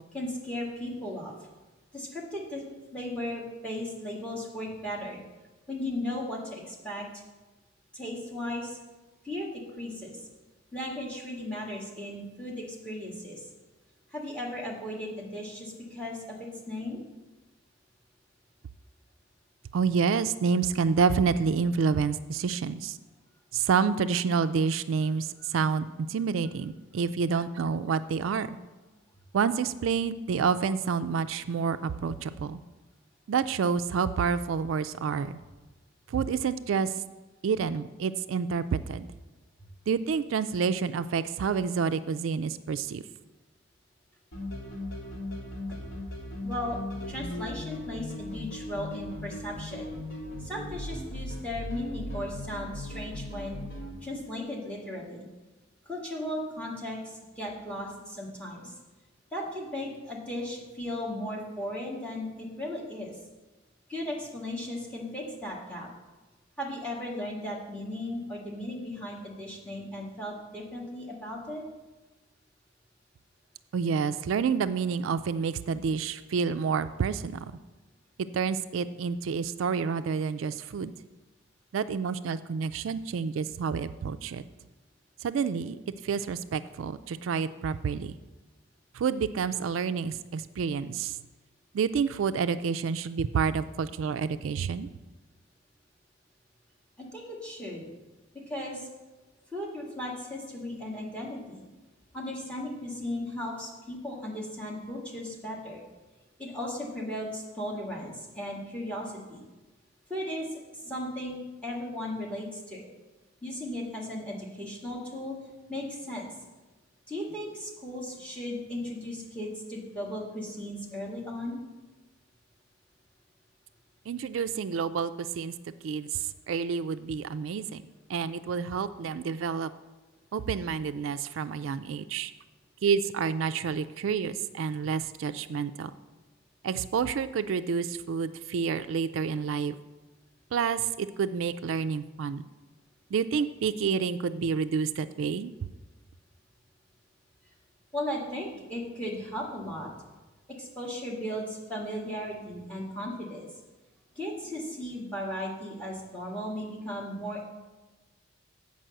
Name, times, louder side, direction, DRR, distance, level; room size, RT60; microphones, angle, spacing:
voice 1, 0.1-1.3 1.9-2.7 2.9-5.2 5.7-7.1 7.9-8.8 9.2-10.2 10.7-13.5 14.1-17.0 45.7-45.8 46.4-46.8 47.1-49.9 50.4-53.6 54.0-55.2 55.9-58.7 59.3-63.1 63.9-65.9 66.6-71.6 97.0-97.8 98.5-98.9 99.5-101.7 102.1-105.8 106.4-109.4 110.1-112.9 113.4-115.4 115.7-116.4 117.1-121.6 147.9-149.9 150.6-153.5 154.2-157.4, left 1 dB, 5° left, -2 dB, 1.8 m, -36 dB
voice 2, 19.7-23.0 23.5-28.6 29.3-32.6 33.3-35.4 36.1-36.9 37.4-39.1 39.9-43.0 73.7-77.5 78.3-80.9 81.7-84.4 85.2-85.8 86.0-88.2 88.9-91.2 91.7-94.9 124.1-125.5 125.8-127.8 128.1-129.7 130.3-132.3 132.8-135.9 136.6-139.7 140.5-142.4 143.1-145.5, right 6 dB, 75° right, 12 dB, 0.3 m, -28 dB
sound 1, 44.3-53.9, left 1 dB, 75° left, 2.9 m, -38 dB
7.9 x 5.3 x 7.6 m, 1.2 s
head